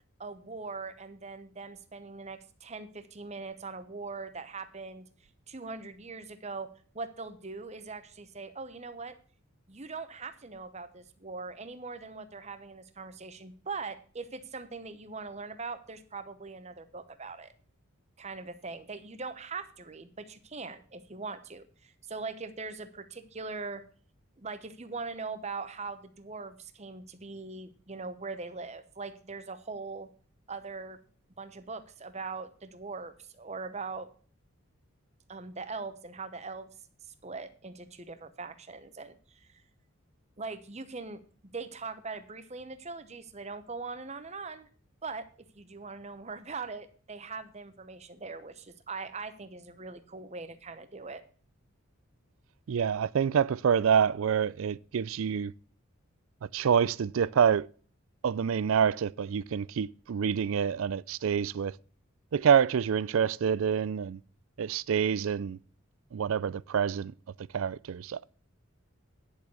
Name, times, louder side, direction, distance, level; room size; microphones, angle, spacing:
voice 1, 0.2-5.1 5.5-9.2 9.7-17.5 18.2-23.8 24.4-30.1 30.5-31.0 31.4-34.1 35.3-36.7 37.2-39.6 40.4-41.2 41.5-44.7 45.0-45.3 45.5-51.2, right 4 dB, 30° right, 0.9 m, -41 dB
voice 2, 52.7-55.5 56.4-57.7 58.2-61.8 62.3-64.2 64.6-65.6 66.1-67.1 67.5-68.3, right 7 dB, 70° right, 0.4 m, -27 dB
10.0 x 7.1 x 6.1 m
head